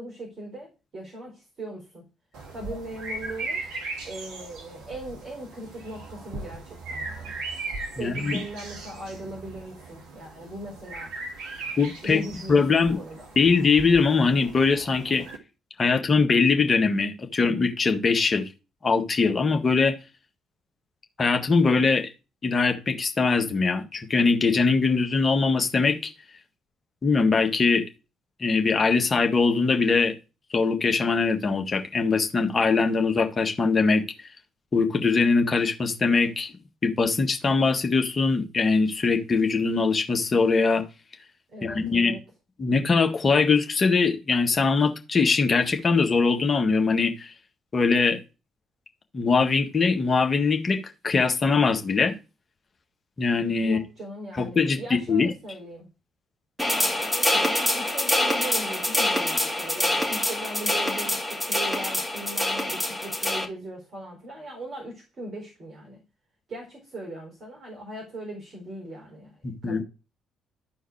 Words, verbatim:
bu şekilde yaşamak istiyor musun? Kadın memurluğunun e, en en kritik noktası bu gerçekten. Sevdiklerinden mesela ayrılabilir misin? Yani bu mesela... Bu pek problem değil diyebilirim ama hani böyle sanki hayatımın belli bir dönemi, atıyorum üç yıl, beş yıl, altı yıl ama böyle hayatımı böyle idare etmek istemezdim ya. Çünkü hani gecenin gündüzün olmaması demek, bilmiyorum, belki e, bir aile sahibi olduğunda bile zorluk yaşamana neden olacak. En basitinden ailenden uzaklaşman demek, uyku düzeninin karışması demek, bir basınçtan bahsediyorsun. Yani sürekli vücudun alışması oraya. Yani evet. Ne kadar kolay gözükse de yani sen anlattıkça işin gerçekten de zor olduğunu anlıyorum. Hani böyle muavinlik, muavinlikle kıyaslanamaz bile. Yani, Yok canım yani. Çok da ciddi ya değil. Falan filan. Yani onlar üç gün, beş gün yani. Gerçek söylüyorum sana. Hani hayat öyle bir şey değil yani. yani.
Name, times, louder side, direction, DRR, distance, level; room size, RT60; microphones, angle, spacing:
voice 1, 0.0-2.1 2.5-3.6 4.0-7.4 7.9-11.3 12.0-13.3 41.5-42.2 53.6-55.9 56.6-66.0 66.5-69.3 69.6-69.8, right 1 dB, 40° right, -1 dB, 4.2 m, -39 dB
sound 1, 2.3-15.4, right 3 dB, 60° right, 1.9 m, -38 dB
voice 2, 8.0-8.4 11.8-12.2 12.5-13.0 13.3-15.2 15.8-18.5 18.8-19.9 21.2-22.1 22.4-26.1 27.0-27.8 28.4-30.1 30.5-34.0 34.7-36.5 36.8-40.8 41.6-42.1 42.6-47.3 47.7-48.2 49.1-50.8 51.0-52.1 53.2-53.8 54.4-54.8 55.1-55.3 69.4-69.8, left 4 dB, 35° left, 4 dB, 1.6 m, -22 dB
sound 2, 56.6-63.4, left 1 dB, ahead, 2.9 m, -25 dB
13.0 x 4.6 x 4.7 m, 0.30 s
figure-of-eight pair, 45°, 0 cm